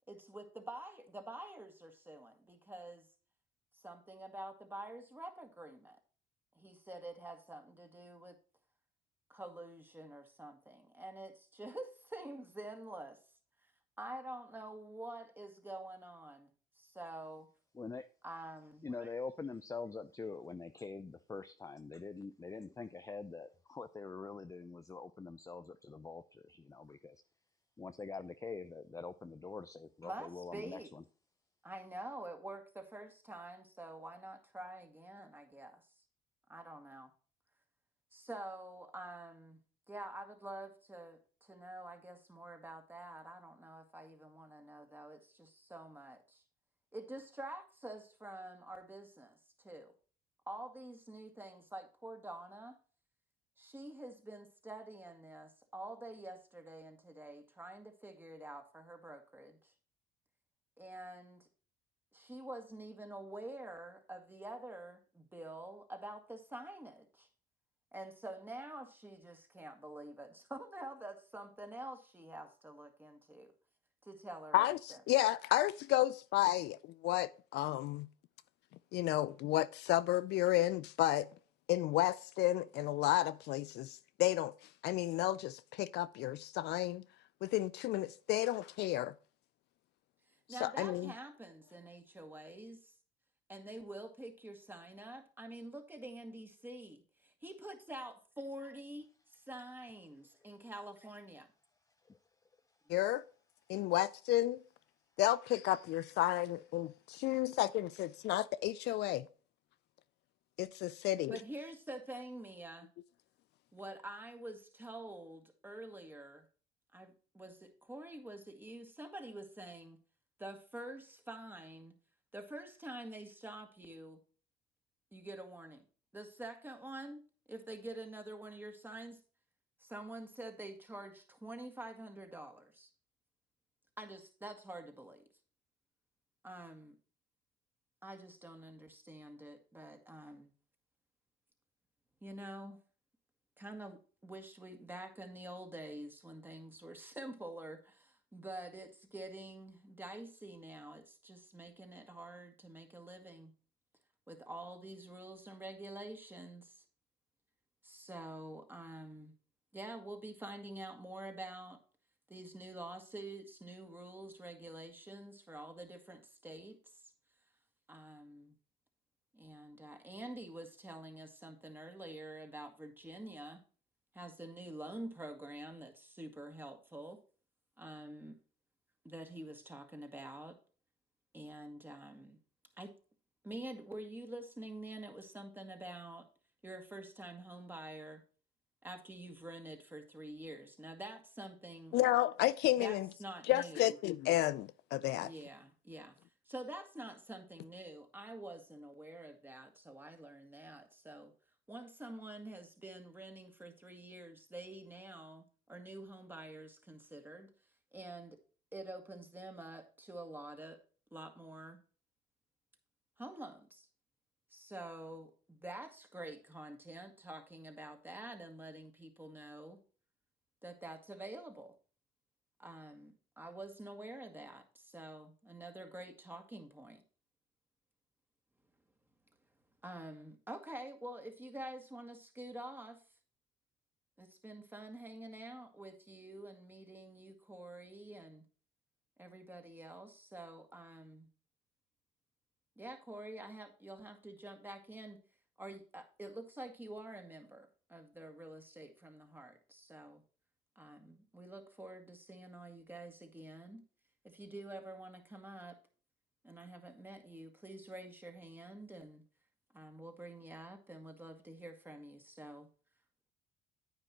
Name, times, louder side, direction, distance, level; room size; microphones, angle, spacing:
voice 1, 0.1-3.1 3.7-6.0 6.5-8.4 9.3-13.2 14.0-16.5 16.8-17.5 18.2-19.1 30.0-30.9 31.6-35.9 36.5-37.1 38.1-39.6 39.9-46.4 46.9-49.9 50.5-52.8 53.6-59.7 60.8-61.5 62.1-67.3 67.9-73.5 74.0-75.0 90.3-93.0 93.5-101.5 111.3-112.9 113.7-116.5 116.9-120.0 120.4-122.0 122.3-124.2 125.1-125.8 126.1-127.2 127.5-129.2 129.8-132.9 134.0-135.2 136.4-137.0 138.0-140.5 142.2-142.8 143.6-153.5 154.3-156.8 157.8-159.3 159.7-161.8 162.3-167.0 167.9-168.5 169.3-173.6 174.1-177.2 177.8-178.4 179.0-180.6 181.3-182.4 182.8-183.0 183.4-186.3 186.6-188.2 188.8-192.0 192.8-194.0 195.2-196.2 196.5-201.3 201.7-207.5 207.9-208.4 208.7-210.8 211.1-211.8 213.2-213.9 214.5-219.8 220.6-221.7 222.6-227.0 229.8-233.0 234.2-238.4 239.2-241.3 242.8-245.2 245.6-250.2 250.8-253.8 254.2-255.8 256.4-259.2 259.7-262.7, right 1 dB, 10° right, 2.2 m, -48 dB
voice 2, 18.8-27.2 27.8-31.0 102.1-102.2, left 4 dB, 15° left, 0.6 m, -45 dB
voice 3, 74.5-76.8 77.0-78.1 78.9-81.3 81.7-84.5 84.8-87.0 87.4-89.1 90.6-91.1 102.9-103.2 103.7-104.6 105.2-109.3 110.6-111.4 191.9-193.1 193.5-195.3, left 15 dB, 65° left, 0.4 m, -32 dB
10.0 x 9.0 x 3.0 m
supercardioid pair, 80°, 19 cm